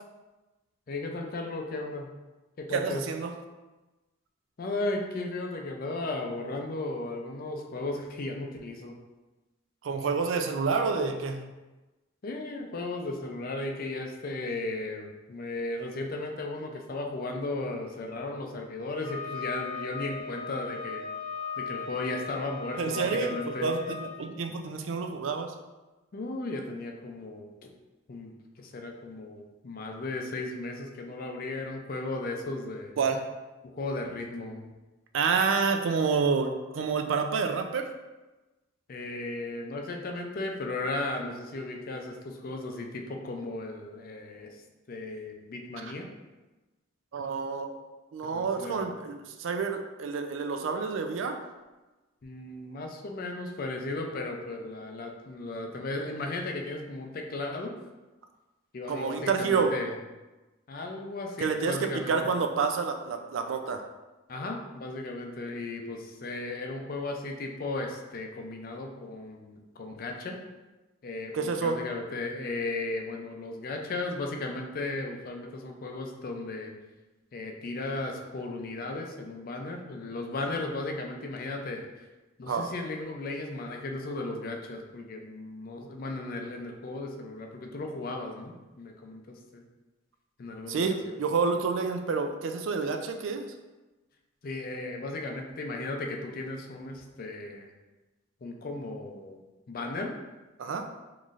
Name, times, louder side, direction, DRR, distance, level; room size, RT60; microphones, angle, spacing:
voice 1, 0.9-2.1 2.6-3.0 4.6-9.0 12.2-21.1 21.6-23.7 26.1-27.7 28.1-28.3 28.6-33.0 33.7-34.7 38.9-44.5 44.9-46.1 48.3-48.9 52.2-57.7 58.7-59.9 60.7-62.1 64.3-70.4 71.0-76.7 77.3-81.9 82.4-89.6 90.4-91.2 94.4-97.7 98.4-99.4 99.7-100.2, left 2 dB, 45° left, 2 dB, 0.4 m, -35 dB
voice 2, 2.7-3.3 9.8-11.4 22.8-25.5 33.0-33.2 35.1-37.9 45.8-45.9 47.1-47.8 48.1-51.4 58.9-59.7 61.4-61.8 62.1-63.8 71.3-71.8 82.5-82.6 90.7-93.5 100.6-100.8, right 5 dB, 75° right, 5 dB, 0.4 m, -28 dB
Wind instrument woodwind instrument, 19.0-24.2, left 5 dB, 25° left, 0.8 m, -38 dB
3.9 x 3.1 x 2.4 m, 1.1 s
head